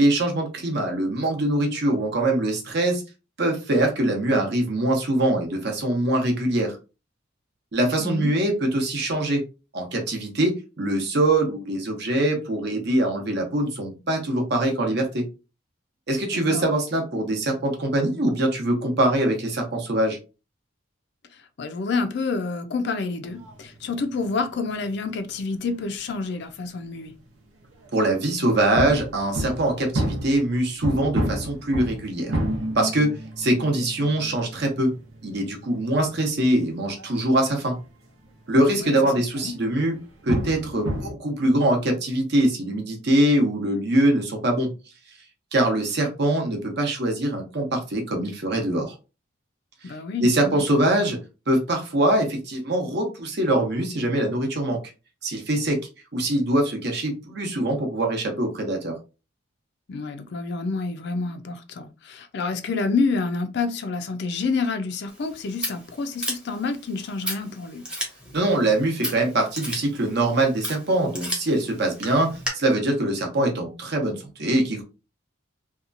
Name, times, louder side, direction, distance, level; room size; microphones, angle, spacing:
voice 1, 0.0-3.0 3.4-6.8 7.7-9.4 9.7-15.2 16.1-20.2 27.9-32.4 32.7-34.9 35.2-37.8 38.5-40.0 40.2-44.7 45.5-48.9 49.8-49.9 50.2-51.2 51.5-54.8 55.2-55.8 56.1-58.9 68.3-74.8, right 1 dB, 50° right, 0.7 m, -23 dB
voice 2, 8.0-8.3 16.5-16.7 21.3-27.1 38.7-39.0 39.4-39.5 49.8-50.6 59.9-67.8, left 4 dB, 55° left, 0.4 m, -28 dB
sound 1, 23.2-26.5 26.7-27.3 27.6-28.1 28.7-38.4 38.8-39.0 39.4-39.5 39.9-41.1, right 1 dB, 85° right, 0.8 m, -32 dB
Scissors, 65.1-72.5, equal, 5° right, 0.7 m, -35 dB
2.8 x 2.3 x 2.5 m
head